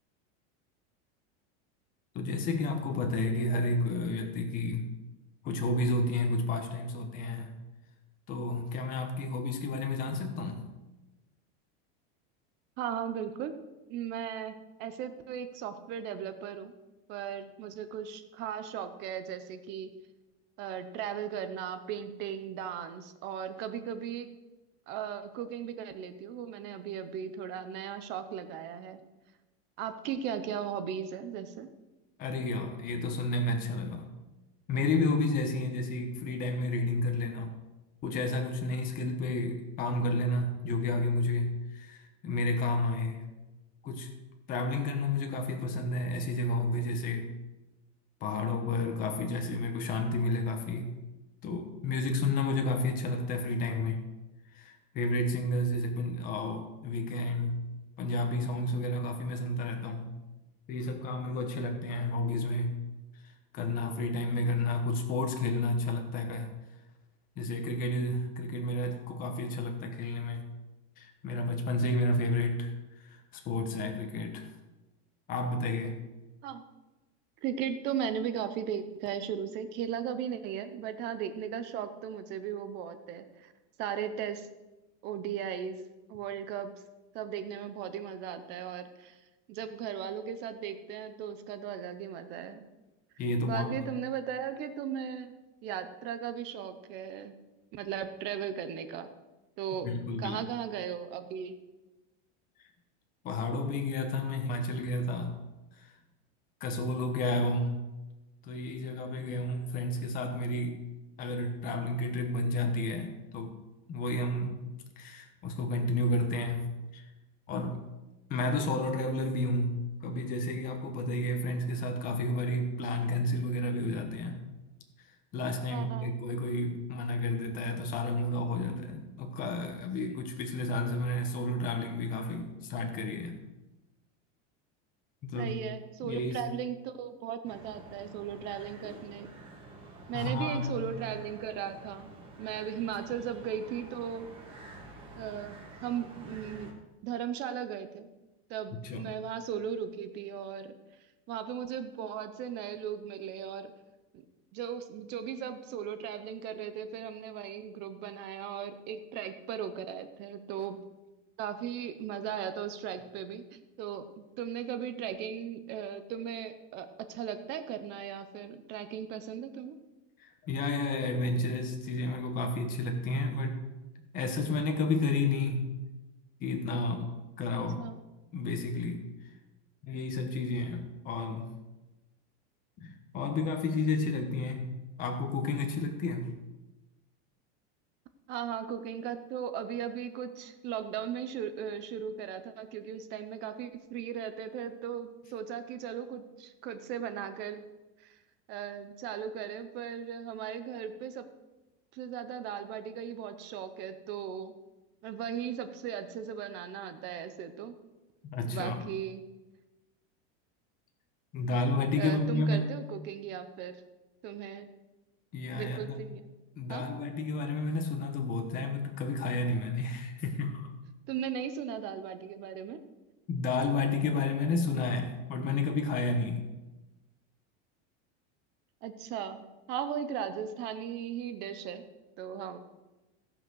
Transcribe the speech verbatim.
तो जैसे कि आपको पता है कि हर एक व्यक्ति की कुछ हॉबीज होती हैं, कुछ पास टाइम्स होते हैं। तो क्या मैं आपकी हॉबीज के बारे में जान सकता हूँ? हाँ हाँ बिल्कुल। मैं ऐसे तो एक सॉफ्टवेयर डेवलपर हूँ, पर मुझे कुछ खास शौक है जैसे कि ट्रैवल करना, पेंटिंग, डांस और कभी कभी कुकिंग भी कर लेती हूँ। वो मैंने अभी अभी थोड़ा नया शौक लगाया है। आपकी क्या क्या हॉबीज है जैसे? अरे यार, ये तो सुनने में अच्छा लगा। मेरी भी हॉबीज ऐसी हैं, जैसे फ्री टाइम में रीडिंग कर लेना, कुछ ऐसा कुछ नई स्किल पे काम कर लेना जो कि आगे मुझे मेरे काम आए। कुछ ट्रैवलिंग करना मुझे काफ़ी पसंद है, ऐसी जगहों पे जैसे पहाड़ों पर, काफ़ी जैसे मेरे को शांति मिले काफ़ी। तो म्यूज़िक सुनना मुझे काफ़ी अच्छा लगता है फ्री टाइम में। फेवरेट सिंगर्स जैसे वीकेंड, पंजाबी सॉन्ग्स वगैरह काफ़ी मैं सुनता रहता हूँ। तो ये सब काम मेरे को अच्छे लगते हैं हॉबीज़ में करना, फ्री टाइम में करना। कुछ स्पोर्ट्स खेलना अच्छा लगता है का, जैसे क्रिकेट। क्रिकेट मेरा को काफ़ी अच्छा लगता है खेलने में। मेरा बचपन से ही मेरा फेवरेट स्पोर्ट्स है क्रिकेट। आप बताइए। हाँ, क्रिकेट तो मैंने भी काफी देखा है, शुरू से खेला कभी नहीं है, बट हाँ देखने का शौक तो मुझे भी वो बहुत है। सारे टेस्ट, ओडीआईज, वर्ल्ड कप्स सब देखने में बहुत ही मजा आता है। और जब घर वालों के साथ देखते हैं तो उसका तो अलग ही मजा है। ये तो बाकी बहुत। तुमने बताया कि तुम्हें यात्रा का भी शौक है, मतलब ट्रेवल करने का। तो बिल्कुल कहाँ बिल्कुल। कहाँ गए हो अभी? पहाड़ों पे गया था, मैं हिमाचल गया था, कसोल होके आया हूँ। तो यही जगह पे गया हूँ फ्रेंड्स के साथ। मेरी अगर ट्रैवलिंग की ट्रिप बन जाती है तो वही हम उसको कंटिन्यू करते हैं। और मैं तो सोलो ट्रैवलर भी हूँ। कभी जैसे कि आपको पता ही है, फ्रेंड्स के साथ काफ़ी बारी प्लान कैंसिल वगैरह भी हो जाते हैं। लास्ट टाइम हाँ हाँ। कोई कोई मना कर देता है तो सारा मूड ऑफ हो जाता है। तो का- अभी कुछ पिछले साल से मैंने सोलो ट्रैवलिंग भी काफ़ी स्टार्ट करी है। तो सही है, सोलो यही। ट्रैवलिंग तो बहुत मजा आता है सोलो ट्रैवलिंग करने। मैंने भी एक हाँ। सोलो ट्रैवलिंग करा था। मैं अभी हिमाचल जब गई थी तो अ, हम हम्म, धर्मशाला गए थे। तब अच्छा। मैं वहाँ सोलो रुकी थी और वहाँ पे मुझे बहुत से नए लोग मिले। और जो जो भी सब सोलो ट्रैवलिंग कर रहे थे, फिर हमने वहीं ग्रुप बनाया और एक ट्रैक पर होकर आए थे। तो काफी मजा आया था उस ट्रैक पे भी। तो तुमने कभी ट्रैकिंग, तुम्हें अ, अच्छा लगता है करना, या फिर ट्रैकिंग पसंद है तुम्हें? या या एडवेंचरस चीज़ें मेरे को काफ़ी अच्छी लगती हैं, बट ऐसा सच मैंने कभी करी नहीं कि इतना कराओ। अच्छा। बेसिकली यही सब चीज़ें हैं। और और भी काफ़ी चीज़ें अच्छी लगती हैं। आपको कुकिंग अच्छी लगती है? हाँ हाँ, कुकिंग का तो अभी अभी कुछ लॉकडाउन में ही शुरू अ, शुरू करा था, क्योंकि उस टाइम में काफी फ्री रहते थे तो सोचा कि चलो कुछ खुद से बनाकर अ, चालू करें। पर हमारे घर पे सबसे ज्यादा दाल बाटी का ही बहुत शौक है, तो वही सबसे अच्छे से बनाना आता है ऐसे तो। अच्छा। बाकी दाल बाटी के अ, बारे तुम में। करते हो कुकिंग या फिर तुम्हें या या बिल्कुल भी नहीं है? हाँ, दाल बाटी के बारे में मैंने सुना तो बहुत है, बट कभी खाया नहीं मैंने। तुमने नहीं सुना दाल बाटी के बारे में? दाल बाटी के बारे में मैंने सुना है, बट मैंने कभी खाया नहीं। अच्छा। हाँ, वो एक राजस्थानी ही डिश है। तो हाँ,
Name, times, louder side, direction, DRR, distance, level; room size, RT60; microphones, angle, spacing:
voice 1, 2.1-4.9 5.4-7.5 8.3-10.6 32.2-34.1 34.7-37.5 38.0-43.2 43.8-44.1 44.5-47.3 48.2-50.9 51.4-54.0 54.5-57.5 58.0-60.1 60.7-62.7 63.5-66.5 67.4-70.4 71.0-72.7 73.0-74.5 75.3-76.0 93.2-93.8 99.8-100.4 103.2-105.3 105.8-105.9 106.6-107.8 108.4-110.8 111.2-113.6 113.9-114.6 115.0-116.7 116.9-117.1 117.5-117.8 118.3-124.5 125.3-133.4 135.2-135.5 136.0-136.4 140.1-140.8 148.8-149.0 170.2-173.6 174.1-175.7 176.4-177.1 177.4-177.8 178.3-179.1 179.8-181.5 182.8-184.7 185.0-186.3 208.3-208.8 211.3-212.7 215.3-216.0 216.6-220.7 223.3-226.4, left 2 dB, 25° left, 5 dB, 1.1 m, -31 dB
voice 2, 12.8-13.5 13.9-16.7 17.1-19.9 20.6-24.3 24.9-29.0 29.8-31.7 76.4-76.7 77.4-83.5 83.8-84.5 85.0-85.8 86.1-86.7 87.1-89.2 89.5-92.7 93.4-95.3 95.6-97.3 97.7-99.1 99.6-99.9 100.2-101.5 125.7-126.1 135.3-139.3 140.1-142.1 142.4-144.3 145.2-146.7 147.0-148.1 148.5-150.7 151.3-153.7 154.1-154.2 154.5-160.8 161.4-169.8 177.6-178.0 188.3-197.6 198.0-198.2 198.5-201.3 201.9-204.5 205.0-207.8 208.4-209.3 212.0-213.7 214.2-214.7 215.5-216.3 216.7-216.9 221.1-222.8 228.8-231.8 232.2-232.6, right 9 dB, 30° right, 10 dB, 0.7 m, -37 dB
sound 1, 137.4-146.7, right 2 dB, 15° right, 1.7 m, -49 dB
16.0 x 6.0 x 6.2 m, 1.1 s
supercardioid pair, 175°, 34 cm